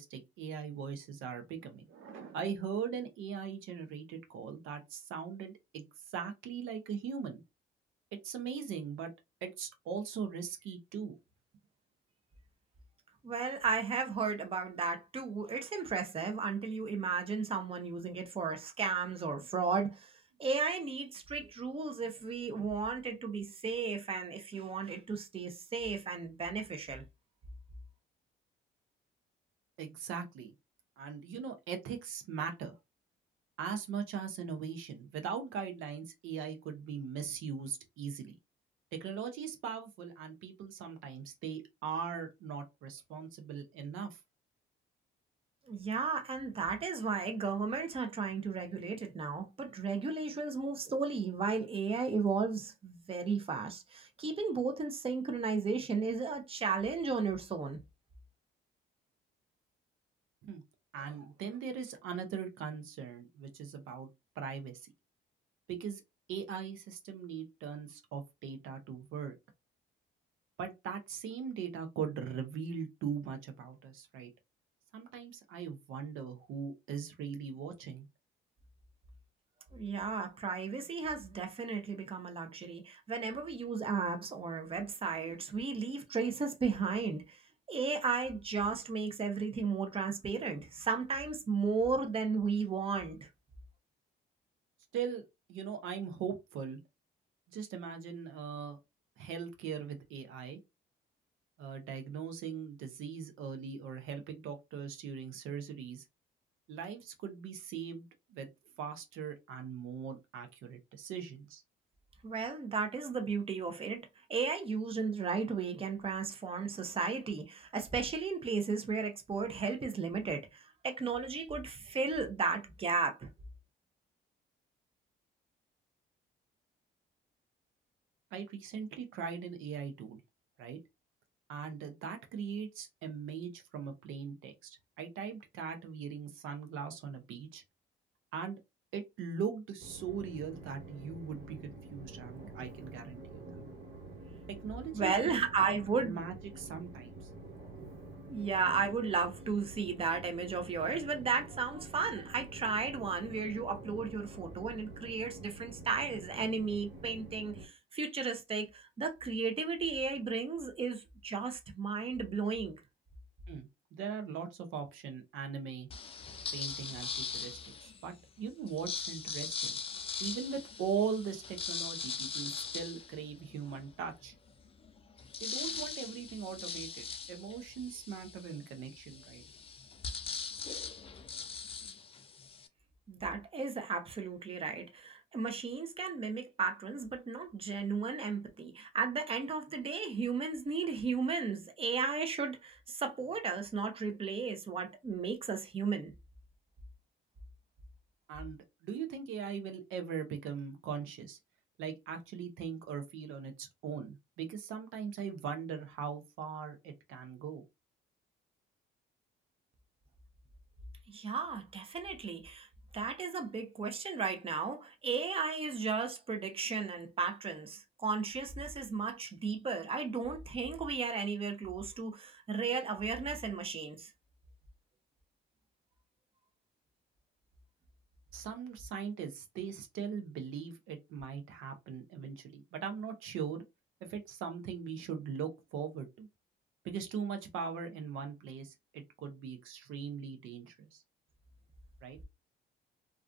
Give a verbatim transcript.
A I voices are becoming. I heard an A I generated call that sounded exactly like a human. It's amazing, but it's also risky too. Well, I have heard about that too. It's impressive until you imagine someone using it for scams or fraud. A I needs strict rules if we want it to be safe and if you want it to stay safe and beneficial. Exactly. And you know, ethics matter as much as innovation. Without guidelines, A I could be misused easily. Technology is powerful and people sometimes they are not responsible enough. Yeah, and that is why governments are trying to regulate it now. But regulations move slowly while A I evolves very fast. Keeping both in synchronization is a challenge on its own. Hmm. And then there is another concern which is about privacy because A I system need tons of data to work. But that same data could reveal too much about us, right? Sometimes I wonder who is really watching. Yeah, privacy has definitely become a luxury. Whenever we use apps or websites, we leave traces behind. A I just makes everything more transparent, sometimes more than we want. Still, you know, I'm hopeful. Just imagine uh, healthcare with A I, uh, diagnosing disease early or helping doctors during surgeries. Lives could be saved with faster and more accurate decisions. Well, that is the beauty of it. A I used in the right way can transform society, especially in places where expert help is limited. Technology could fill that gap. I recently tried an A I tool, right? And that creates image from a plain text. I typed cat wearing sunglasses on a beach and it looked so real that you would be confused. I'm, I can guarantee you that. Technology is Well, like I would magic sometimes. Yeah, I would love to see that image of yours, but that sounds fun. I tried one where you upload your photo and it creates different styles anime, painting, futuristic. The creativity A I brings is just mind blowing. Hmm. There are lots of option anime, painting and futuristics. But you know what's interesting? Even with all this technology, people still crave human touch. They don't want everything automated. Emotions matter in connection, right? That is absolutely right. Machines can mimic patterns, but not genuine empathy. At the end of the day, humans need humans. A I should support us, not replace what makes us human. And do you think A I will ever become conscious? Like actually think or feel on its own? Because sometimes I wonder how far it can go. Yeah, definitely. That is a big question right now. A I is just prediction and patterns. Consciousness is much deeper. I don't think we are anywhere close to real awareness in machines. Some scientists they still believe it might happen eventually, but I'm not sure if it's something we should look forward to. Because too much power in one place, it could be extremely dangerous, right?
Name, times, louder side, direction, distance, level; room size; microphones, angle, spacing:
voice 1, 0.0-7.4 8.2-9.1 9.4-11.1 29.8-30.5 31.0-32.8 33.6-38.4 38.9-44.2 60.4-60.6 60.9-64.1 64.4-64.9 65.7-66.0 66.3-69.3 70.6-74.3 74.9-78.1 94.9-95.2 95.5-96.8 97.5-98.8 99.2-100.6 101.6-106.0 106.7-108.5 108.8-111.6 128.3-130.2 130.6-130.8 131.5-137.6 138.3-138.6 138.9-143.4 144.5-145.8 146.0-147.2 147.9-148.1 163.5-165.9 166.5-169.8 170.2-174.3 175.4-179.4 198.3-201.4 201.8-207.6 228.3-233.6 234.0-236.3 236.8-241.0 242.0-242.2, right 7 dB, 90° right, 0.6 m, -40 dB
voice 2, 13.2-20.1 20.4-27.0 45.7-57.8 79.7-87.4 87.7-93.3 112.2-123.3 144.9-146.2 148.3-162.8 183.1-196.1 211.1-212.7 212.9-224.1, right 5 dB, 30° right, 0.6 m, -34 dB
Train, 139.8-157.7, right 2 dB, 65° right, 1.3 m, -48 dB
sound 1, 165.9-168.1 168.6-173.8 174.3-174.4 174.7-182.7, left 5 dB, 30° left, 0.4 m, -41 dB
2.4 x 2.3 x 2.4 m
cardioid pair, 90°, 20 cm